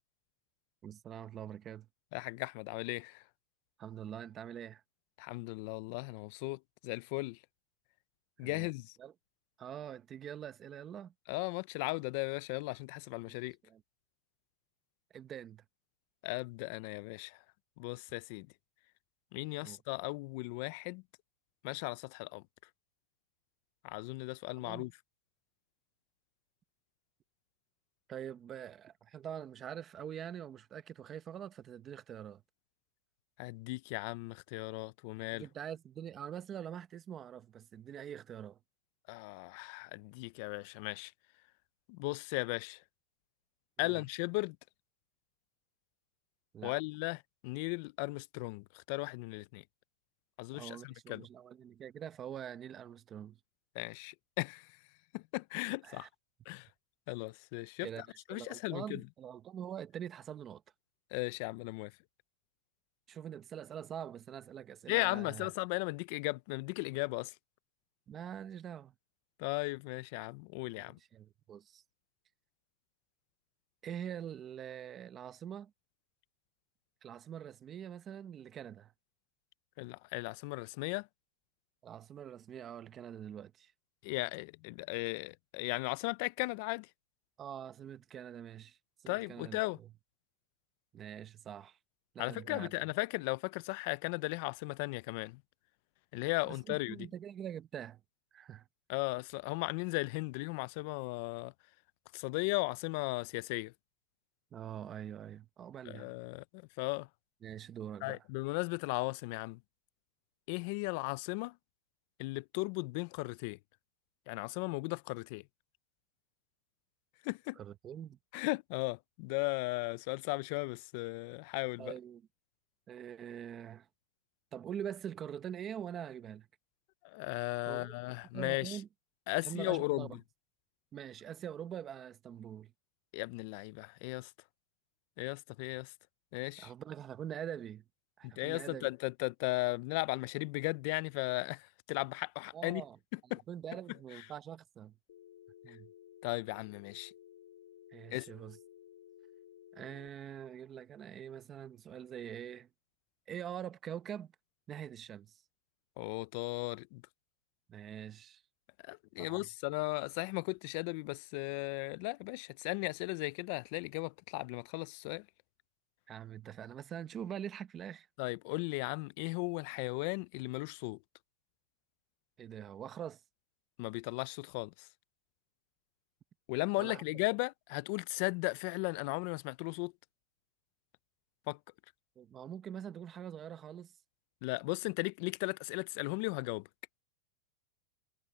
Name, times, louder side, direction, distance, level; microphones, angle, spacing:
voice 1, 0.8-1.9 3.8-4.8 8.4-8.7 9.0-9.1 9.6-11.1 13.3-13.8 15.1-15.6 19.6-19.8 24.6-24.9 28.1-32.4 35.3-38.6 43.8-44.0 46.5-46.8 50.5-53.4 55.8-56.1 57.8-60.6 63.1-65.5 68.1-68.9 70.8-71.8 73.8-75.7 77.0-78.9 81.8-83.7 87.4-89.9 90.9-91.8 92.1-92.7 96.5-98.0 98.3-98.7 104.5-106.1 107.4-108.2 117.6-118.2 121.8-122.2 122.9-123.9 124.5-126.5 127.7-128.9 129.4-130.2 130.9-132.7 136.6-137.8 138.2-138.9 142.5-143.0 143.5-145.0 145.6-145.9 147.9-148.6 149.7-152.7 153.3-154.3 154.7-155.4 157.7-158.4 159.2-159.5 166.1-168.1 172.4-173.2 176.8-177.0 182.2-183.9, right 9 dB, 20° right, 0.8 m, -44 dB
voice 2, 2.1-3.2 5.2-7.4 8.4-8.9 11.3-13.6 16.2-17.4 17.8-18.5 19.3-21.0 21.6-22.4 23.8-24.9 33.4-35.5 39.1-41.1 41.9-42.8 43.8-44.6 46.6-49.6 50.4-51.3 53.8-54.7 55.1-56.1 56.5-56.7 57.1-59.0 61.1-61.9 64.9-67.3 69.4-71.0 79.8-81.1 84.0-86.9 89.1-89.8 92.2-95.4 96.1-97.1 98.9-101.5 102.1-103.7 105.9-106.4 106.8-107.1 108.0-109.6 110.5-111.6 112.2-113.6 114.3-115.4 117.2-117.6 118.3-121.9 127.0-128.8 129.3-130.1 133.1-134.3 135.2-135.9 136.3-136.7 138.2-142.8 143.1-143.4 144.1-144.2 146.2-147.1 148.1-148.2 156.0-157.0 158.8-165.2 168.2-171.0 173.8-174.9 176.5-179.9 181.5-181.6 184.4-186.7, left 25 dB, 40° left, 0.4 m, -36 dB
Telephone, 145.1-150.1, left 11 dB, 75° left, 1.7 m, -56 dB
supercardioid pair, 175°, 0 cm